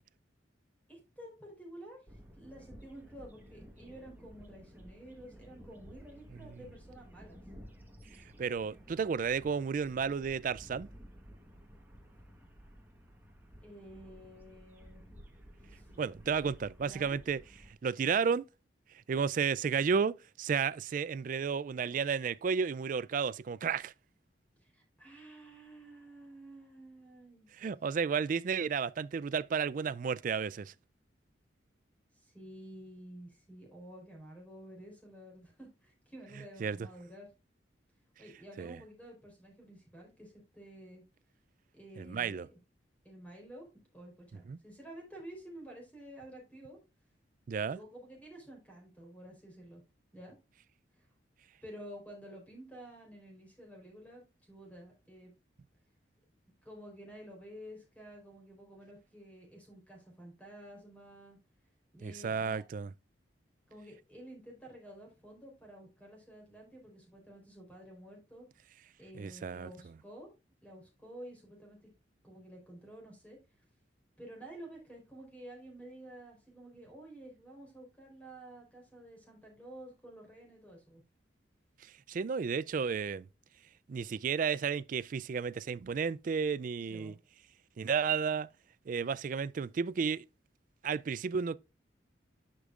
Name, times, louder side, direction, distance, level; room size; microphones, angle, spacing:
voice 1, 0.9-2.1 2.4-7.4 13.6-15.0 15.6-15.9 16.8-17.2 24.6-27.5 32.1-37.3 38.2-41.0 41.7-42.6 43.0-43.7 43.9-46.8 47.7-49.8 50.1-50.4 51.0-51.1 51.6-55.3 56.6-61.4 61.9-62.6 63.7-68.5 69.0-70.3 70.6-71.9 72.2-73.4 74.2-81.0 86.9-87.2, right 1 dB, 5° left, 3.8 m, -51 dB
sound 1, 2.1-17.7, equal, 10° right, 1.2 m, -54 dB
voice 2, 8.1-10.9 16.0-17.4 17.8-18.4 19.1-23.9 27.6-30.7 36.6-36.8 38.6-38.8 42.0-42.5 44.5-44.6 47.5-47.8 62.0-62.9 69.1-69.7 81.8-83.3 83.9-87.2 87.8-88.5 88.9-90.2 90.8-91.6, right 6 dB, 45° right, 0.3 m, -32 dB
11.0 x 5.1 x 2.4 m
head